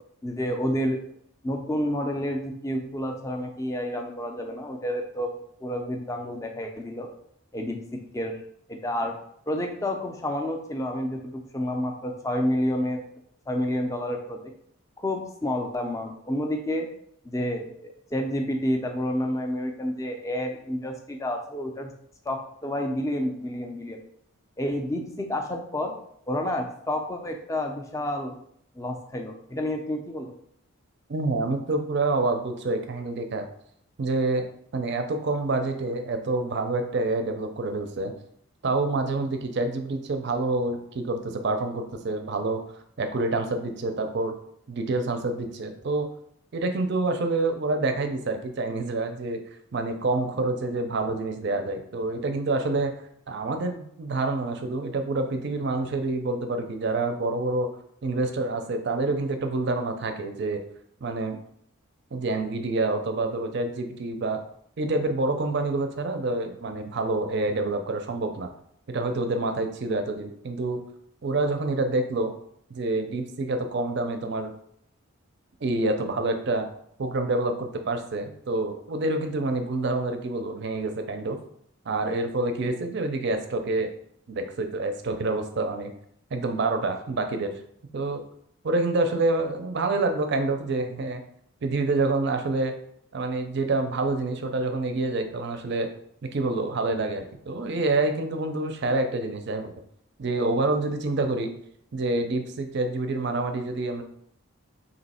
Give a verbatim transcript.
যে ওদের নতুন মডেলের যে কিউবগুলো ছাড়া নাকি এআই রান করা যাবে না, ওইটা তো পুরো বৃদ্ধ আঙ্গুল দেখাই দিল এই ডিপসিকের। এটা আর প্রজেক্টটাও খুব সামান্য ছিল, আমি যতটুকু শুনলাম মাত্র ছয় মিলিয়নের ছয় মিলিয়ন ডলারের প্রজেক্ট, খুব স্মল অ্যামাউন্ট। অন্যদিকে যে চ্যাট জিপিটি তারপর অন্যান্য আমেরিকান যে এআই ইন্ডাস্ট্রিটা আছে ওইটার স্টক তো ভাই বিলিয়ন বিলিয়ন বিলিয়ন। এই ডিপসিক আসার পর ওরা না স্টকও একটা বিশাল লস খাইলো। এটা নিয়ে তুমি কি বলবো? হ্যাঁ, আমি তো পুরো অবাক বলছো এই কাহিনী দেখা, যে মানে এত কম বাজেটে এত ভালো একটা এআই ডেভেলপ করে ফেলছে, তাও মাঝে মধ্যে কি চ্যাট জিপিটির চেয়ে ভালো কি করতেছে, পারফর্ম করতেছে, ভালো অ্যাকুরেট আনসার দিচ্ছে, তারপর ডিটেলস আনসার দিচ্ছে। তো এটা কিন্তু আসলে ওরা দেখাই দিচ্ছে আর কি চাইনিজরা, যে মানে কম খরচে যে ভালো জিনিস দেওয়া যায়। তো এটা কিন্তু আসলে আমাদের ধারণা না, শুধু এটা পুরো পৃথিবীর মানুষেরই বলতে পারো কি, যারা বড় বড় ইনভেস্টর আছে তাদেরও কিন্তু একটা ভুল ধারণা থাকে যে মানে যে এনভিডিয়া অথবা ধরো চ্যাট জিপিটি বা এই টাইপের বড় কোম্পানিগুলো ছাড়া দ- মানে ভালো এআই ডেভেলপ করা সম্ভব না। এটা হয়তো ওদের মাথায় ছিল এতদিন, কিন্তু ওরা যখন এটা দেখলো যে ডিপসিক এত কম দামে তোমার এই এত ভালো একটা প্রোগ্রাম ডেভেলপ করতে পারছে, তো ওদেরও কিন্তু মানে ভুল ধারণার কি বলবো ভেঙে গেছে কাইন্ড অফ। আর এর ফলে কি হয়েছে যে ওইদিকে স্টকে দেখছোই তো, স্টকের অবস্থা মানে একদম বারোটা বাকিদের। তো ওরা কিন্তু আসলে ভালোই লাগলো কাইন্ড অফ, যে হ্যাঁ, পৃথিবীতে যখন আসলে মানে যেটা ভালো জিনিস ওটা যখন এগিয়ে যায় তখন আসলে কি বলবো ভালোই লাগে আর কি। তো এই এআই কিন্তু বন্ধু সেরা একটা জিনিস যাই বলে, যে ওভারঅল যদি চিন্তা করি যে ডিপসিক চ্যাট জিপিটির মারামারি যদি আমরা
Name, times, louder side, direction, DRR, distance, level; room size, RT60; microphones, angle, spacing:
voice 1, 0.2-1.0 1.4-7.1 7.5-8.4 8.7-9.2 9.5-13.0 13.5-14.5 15.0-16.9 17.2-21.9 22.3-24.0 24.6-25.9 26.3-28.4 28.7-30.3, left 1 dB, 15° left, 3 dB, 0.4 m, -29 dB
voice 2, 31.1-33.5 34.0-34.4 34.7-38.1 38.6-42.6 43.0-44.3 44.7-46.1 46.5-49.4 49.7-52.9 53.3-57.7 58.0-60.6 61.0-61.4 62.1-64.4 64.8-68.5 68.9-70.8 71.2-72.3 72.7-74.5 75.6-76.7 77.0-81.4 81.9-83.9 84.3-85.9 86.3-87.5 87.9-88.2 88.6-91.2 91.6-92.7 93.1-95.9 96.3-99.7 100.2-101.5 101.9-104.0, right 2 dB, 50° right, 6 dB, 0.4 m, -27 dB
3.1 x 2.7 x 4.2 m, 0.68 s
head